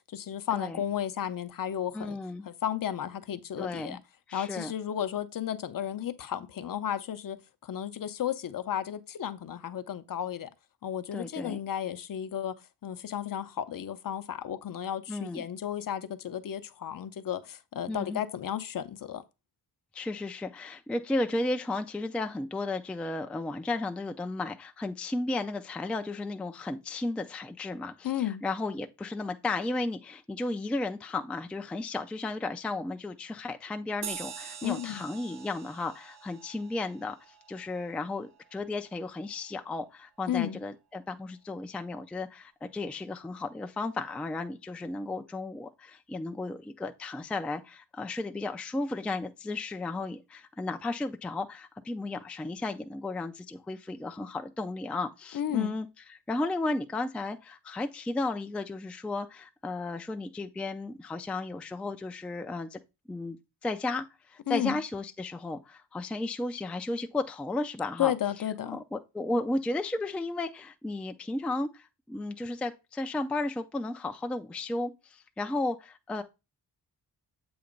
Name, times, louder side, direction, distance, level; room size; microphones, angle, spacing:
voice 1, 0.1-2.2 2.4-4.0 4.3-10.5 10.8-12.5 12.8-19.2 28.0-28.4 34.6-35.1 40.3-40.6 55.3-55.7 64.5-64.8 68.0-68.8, left 10 dB, 55° left, 0.6 m, -33 dB
voice 2, 1.9-2.5 3.6-4.0 4.3-4.7 11.1-11.6 15.1-15.5 17.9-18.2 19.9-37.2 37.5-55.9 56.3-62.8 63.1-63.4 63.6-68.1 68.7-76.2, left 2 dB, 5° left, 0.3 m, -34 dB
sound 1, 34.0-38.9, right 8 dB, 65° right, 0.8 m, -45 dB
7.9 x 2.9 x 5.1 m
wide cardioid pair, 160°, 41 cm